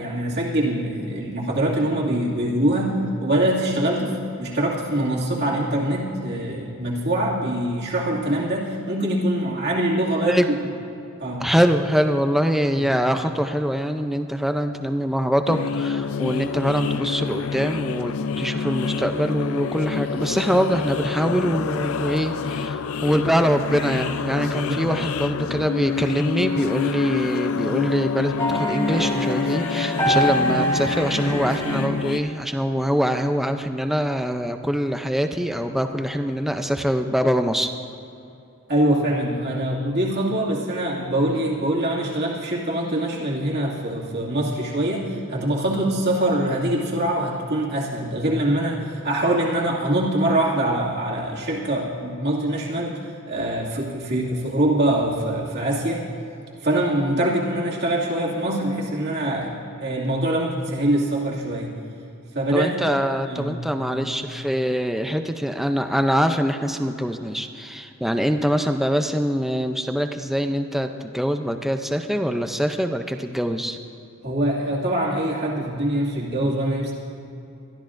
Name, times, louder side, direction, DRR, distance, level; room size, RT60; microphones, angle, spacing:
voice 1, 0.0-10.4 11.2-11.4 12.7-12.9 24.5-24.8 38.7-53.0 53.3-56.0 56.6-59.5 59.8-61.7 62.3-62.8 63.2-63.5 63.9-64.1 74.2-76.9, right 1 dB, 50° right, -4 dB, 2.2 m, -24 dB
voice 2, 11.4-37.7 62.5-73.8, equal, ahead, 6 dB, 0.4 m, -23 dB
Evil mouth ensemble, 15.5-32.2, left 5 dB, 70° left, 0.4 m, -27 dB
sound 1, 28.4-32.3, equal, 25° left, 1.9 m, -25 dB
22.0 x 13.0 x 2.5 m, 2.7 s
head